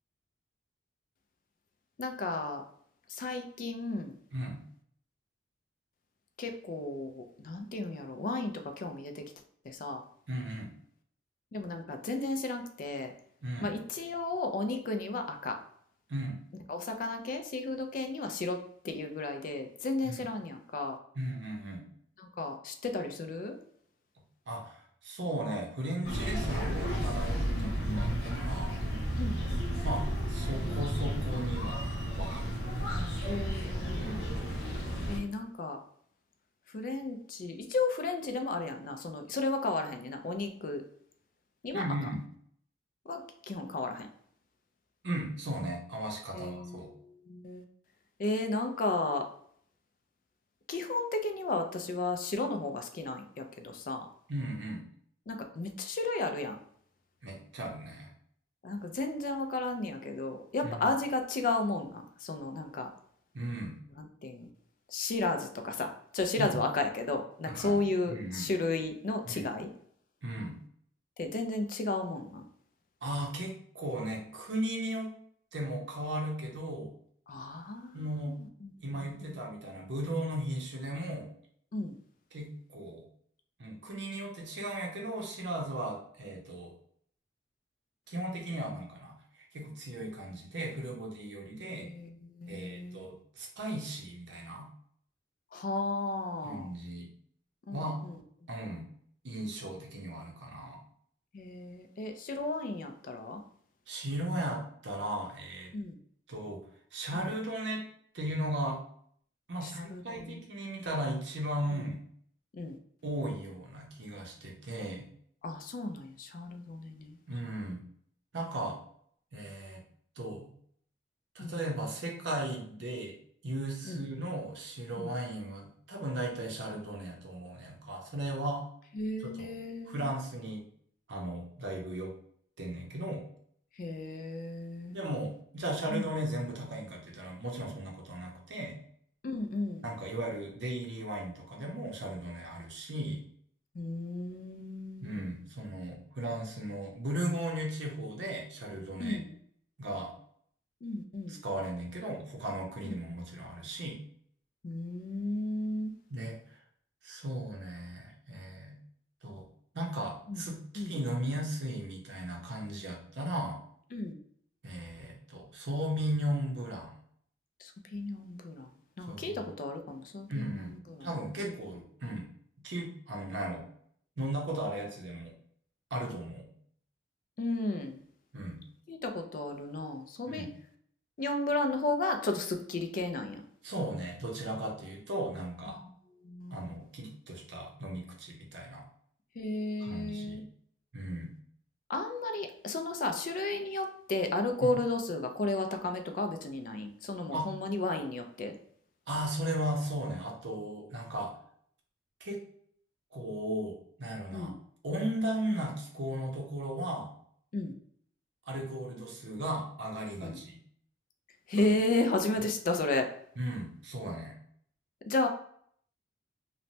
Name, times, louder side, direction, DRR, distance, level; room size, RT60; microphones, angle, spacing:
voice 1, 2.0-2.6 3.1-4.2 6.4-9.2 9.6-10.0 11.5-13.1 13.6-15.6 16.7-18.6 18.8-21.0 22.2-23.6 27.6-28.2 29.2-29.4 33.3-34.2 35.1-35.8 36.7-40.8 41.6-41.9 43.1-43.2 43.5-44.1 46.3-47.6 48.2-49.2 50.7-54.1 55.3-56.6 58.6-62.9 64.0-64.5 64.9-69.7 71.2-72.5 77.3-78.3 78.6-79.3 81.7-82.0 91.7-93.1 95.5-96.7 97.7-98.2 101.3-103.4 105.7-106.0 109.6-110.4 111.7-111.8 112.5-112.8 115.4-117.2 121.4-121.5 123.8-124.0 125.0-125.1 128.9-130.0 133.8-135.0 135.9-136.1 139.2-139.9 143.8-145.2 149.0-149.4 150.8-151.4 152.8-152.9 154.6-155.9 160.3-160.4 160.8-161.0 163.9-164.2 167.6-168.7 169.0-171.1 171.4-171.5 177.4-178.0 178.9-180.5 181.2-183.4 185.7-185.9 186.2-186.7 189.4-190.4 191.9-198.5 204.3-204.6 207.5-207.7 210.2-210.4 211.5-213.1 215.1-215.3, left 2 dB, 45° left, 6 dB, 0.3 m, -34 dB
voice 2, 4.3-4.6 10.3-10.7 13.4-13.7 16.1-16.4 20.0-20.3 21.1-21.9 24.5-28.8 29.8-31.8 32.1-34.3 41.7-42.2 45.0-46.9 54.3-54.8 57.2-58.1 60.6-60.9 63.3-63.7 66.4-66.6 67.5-67.8 68.1-68.5 69.2-69.4 70.2-70.6 73.0-75.1 75.5-76.9 77.9-78.4 78.8-81.3 82.3-83.0 83.6-86.7 88.1-89.2 89.5-91.9 92.5-94.7 96.4-97.1 97.7-98.0 98.5-98.8 99.2-100.8 103.9-105.7 106.3-106.6 106.9-107.8 108.1-108.8 109.5-112.0 113.0-115.1 117.3-117.8 118.3-118.8 119.3-119.8 120.2-120.5 121.3-123.1 123.4-128.7 129.2-129.5 129.9-130.7 131.1-132.1 132.6-133.2 134.9-138.8 139.8-143.2 145.0-149.2 149.8-150.1 151.3-154.0 156.1-156.4 157.0-158.8 159.2-159.5 159.7-163.6 164.6-166.9 169.1-169.5 170.3-170.7 171.0-172.3 172.6-173.6 174.2-175.3 175.9-176.5 178.3-178.6 180.3-180.5 183.6-185.8 186.5-188.8 189.8-190.4 190.9-191.3 194.6-194.7 197.3-197.5 199.1-201.4 202.2-202.4 203.1-204.5 204.8-207.1 208.5-210.6 213.4-214.3, right 1 dB, 75° right, 1 dB, 0.7 m, -36 dB
sound 1, 26.0-35.2, equal, 60° left, 1.0 m, -32 dB
3.1 x 2.1 x 2.6 m, 0.62 s
head